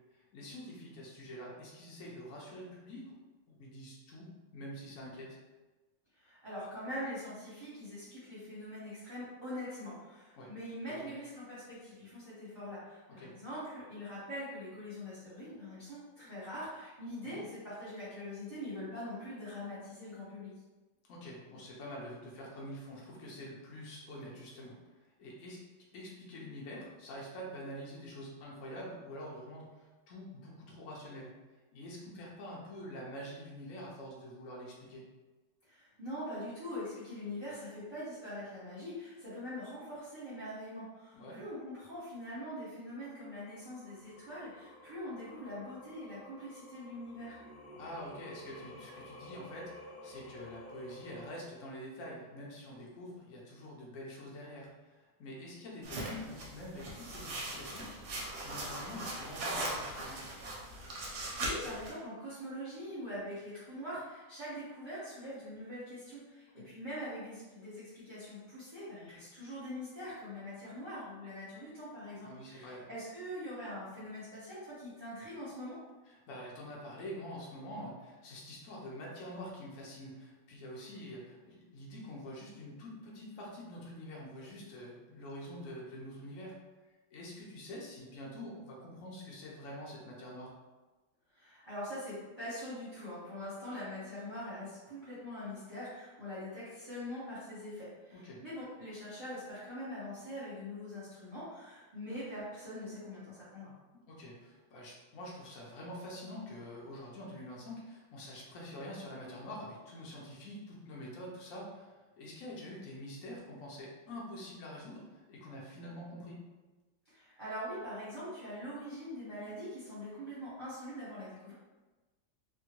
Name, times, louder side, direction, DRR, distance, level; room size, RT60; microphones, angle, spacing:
voice 1, 0.1-3.1 3.5-5.4 10.4-10.5 10.9-11.1 13.2-13.3 17.2-17.4 21.1-25.6 25.9-31.3 31.7-35.0 41.1-41.4 47.7-57.9 58.4-60.2 66.5-66.7 72.2-72.9 76.1-86.6 87.1-90.5 98.1-98.4 104.0-116.5, equal, 85° left, -4 dB, 0.7 m, -46 dB
voice 2, 6.1-20.5 35.7-47.4 60.8-75.8 91.3-103.7 117.1-121.5, left 1 dB, 40° right, -12 dB, 0.7 m, -43 dB
Singing, 43.1-51.3, left 1 dB, 70° left, 1.4 m, -52 dB
sound 1, 55.8-61.9, right 1 dB, 70° right, 0.9 m, -40 dB
3.5 x 2.2 x 2.9 m, 1.2 s
omnidirectional pair, 2.4 m